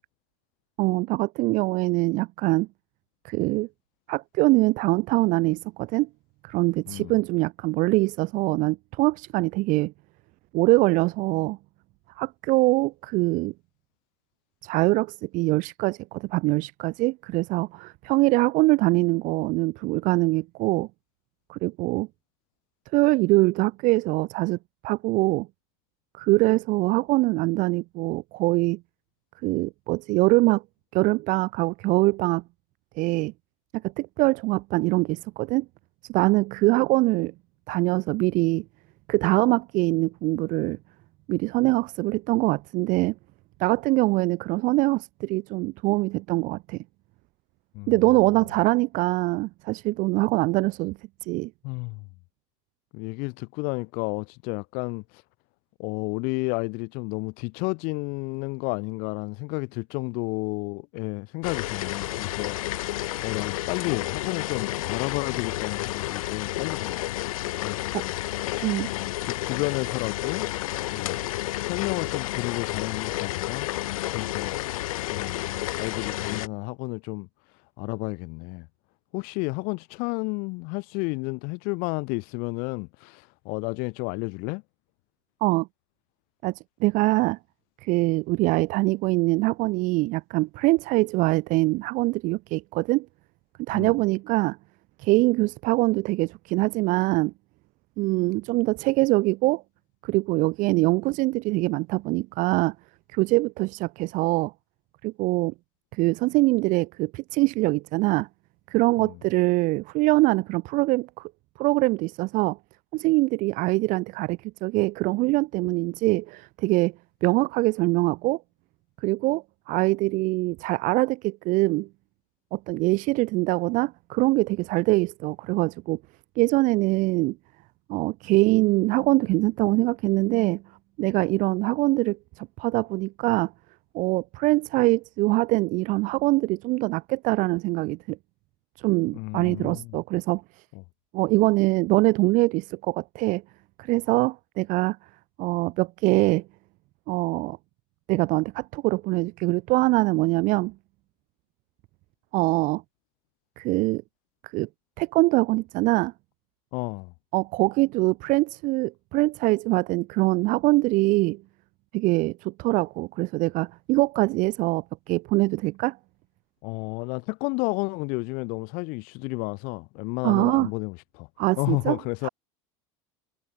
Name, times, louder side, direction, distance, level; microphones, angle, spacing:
voice 1, 0.8-2.7 3.2-3.7 4.1-6.1 6.4-9.9 10.5-11.6 12.2-13.5 14.6-20.9 21.5-22.1 22.9-24.6 24.8-25.5 26.1-28.8 29.4-30.6 30.9-32.4 33.0-33.3 33.7-35.7 36.1-37.3 37.7-38.6 39.1-40.8 41.3-43.1 43.6-46.8 47.9-51.5 68.6-68.9 85.4-85.7 86.4-86.5 86.8-87.4 87.8-93.1 93.7-94.6 95.0-97.3 98.0-99.6 100.0-102.7 103.1-104.5 105.0-105.5 105.9-108.3 108.7-111.3 111.6-112.6 112.9-116.9 117.2-118.4 119.0-121.9 122.5-126.0 126.4-127.4 127.9-130.6 131.0-133.5 133.9-138.2 138.8-140.4 141.1-143.4 143.8-145.0 145.4-146.4 147.1-147.6 148.1-150.7 152.3-152.8 153.6-154.0 154.4-154.7 155.0-156.1 157.3-161.4 161.9-166.0 170.2-170.7 171.4-172.0 172.2-172.3, right 22 dB, 50° right, 0.6 m, -23 dB
voice 2, 51.6-52.1 52.9-55.0 55.8-62.6 63.2-67.0 67.6-68.1 68.9-70.5 70.9-71.2 71.6-74.6 75.1-75.4 75.7-77.3 77.8-78.7 79.1-84.6 93.7-93.9 109.0-109.1 139.1-140.0 156.7-157.1 166.6-171.3 171.6-172.3, left 31 dB, 55° left, 0.6 m, -31 dB
sound 1, 61.4-76.5, left 16 dB, 80° left, 1.0 m, -31 dB
supercardioid pair, 110°, 18 cm